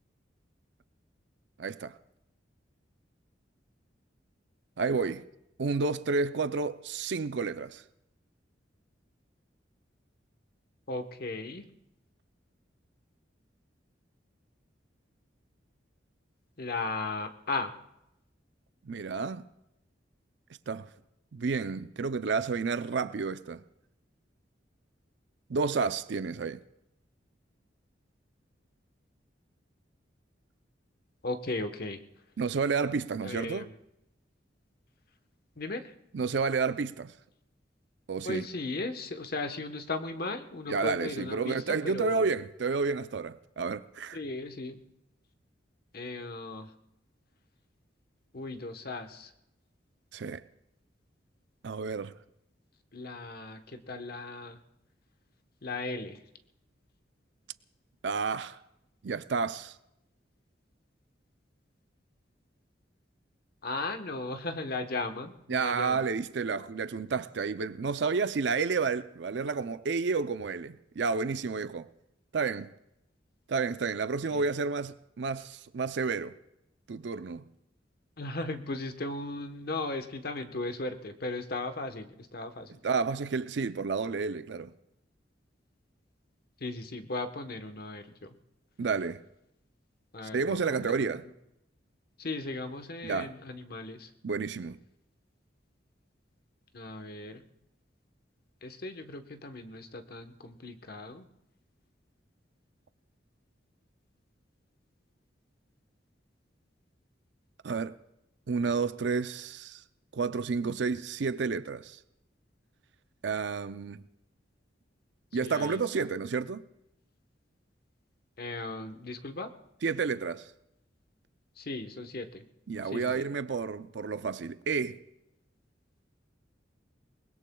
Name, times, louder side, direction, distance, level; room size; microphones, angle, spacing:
voice 1, 1.6-2.0 4.8-5.2 5.6-7.8 18.8-19.5 20.7-20.9 21.3-23.6 25.5-26.6 32.4-33.7 36.1-37.1 38.1-38.5 40.7-44.2 50.1-50.4 51.6-52.1 58.0-58.6 59.0-59.7 65.5-71.9 72.3-72.7 73.5-76.4 76.9-77.4 82.8-84.7 88.8-89.2 90.3-91.3 93.0-93.3 94.2-94.8 107.6-108.0 108.5-109.8 110.1-112.0 113.2-114.0 115.3-116.6 119.8-120.5 122.7-125.0, right 4 dB, 70° right, 0.5 m, -30 dB
voice 2, 10.9-11.6 16.6-17.7 31.2-32.0 33.2-33.7 35.6-35.9 38.2-42.3 44.1-44.8 45.9-46.7 48.3-49.3 52.9-54.6 55.6-56.2 63.6-66.1 74.3-74.4 78.2-82.8 86.6-88.3 90.1-91.1 92.2-94.1 96.7-97.4 98.6-101.3 115.4-116.1 118.4-119.5 121.6-122.4 122.8-123.2, left 2 dB, 55° left, 1.1 m, -37 dB
29.5 x 20.0 x 2.3 m
head